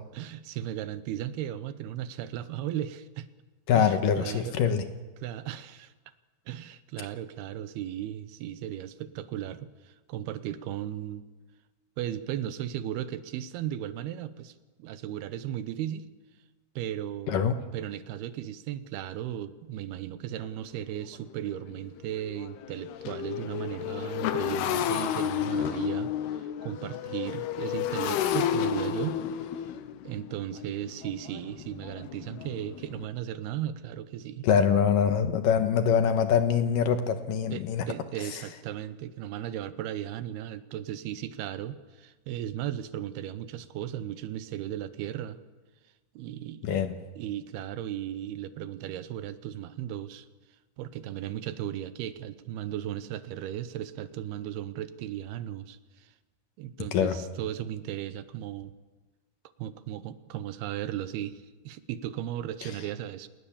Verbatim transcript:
Si me garantizan que vamos a tener una charla amable, Claro, claro, sí, claro, friendly. claro, claro, claro, sí, sí, sería espectacular compartir con, pues, pues no estoy seguro de que existan de igual manera, pues asegurar eso es muy difícil, pero, Claro. pero en el caso de que existen, claro, me imagino que serán unos seres superiormente intelectuales de una manera impresionante y sería una maravilla compartir ese intelecto, creería yo. Entonces, sí, sí, sí, me garantizan que, que no me van a hacer nada, claro que sí. Claro, no, no, no, no te, van no te van a matar ni, ni a raptar, ni, ni E- nada. e- exactamente, que no me van a llevar por allá ni nada. Entonces, sí, sí, claro. Es más, les preguntaría muchas cosas, muchos misterios de la Tierra. Y, Bien. y claro, y le preguntaría sobre altos mandos, porque también hay mucha teoría que, que altos mandos son extraterrestres, que altos mandos son reptilianos. Entonces, Claro. todo eso me interesa como, como, como, como saberlo, sí. ¿Y tú cómo reaccionarías a eso?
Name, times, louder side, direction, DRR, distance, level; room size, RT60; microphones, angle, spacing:
voice 1, 0.1-3.3 3.8-4.6 5.2-5.9 6.5-11.3 12.0-14.5 14.8-16.1 16.8-29.2 30.0-34.5 37.5-45.4 46.2-50.3 50.8-56.1 56.6-58.7 59.6-63.3, right 11 dB, 80° right, 14 dB, 2.8 m, -36 dB
voice 2, 3.7-4.8 17.3-17.6 34.4-37.9 38.3-38.4 46.6-47.0 56.9-57.2 62.6-62.7, left 7 dB, 70° left, 9 dB, 2.4 m, -24 dB
Motorcycle, 20.4-20.5 21.0-21.2 21.5-33.1, left 10 dB, 85° left, 3.0 m, -32 dB
28.5 x 19.0 x 7.2 m, 1.2 s
omnidirectional pair, 4.6 m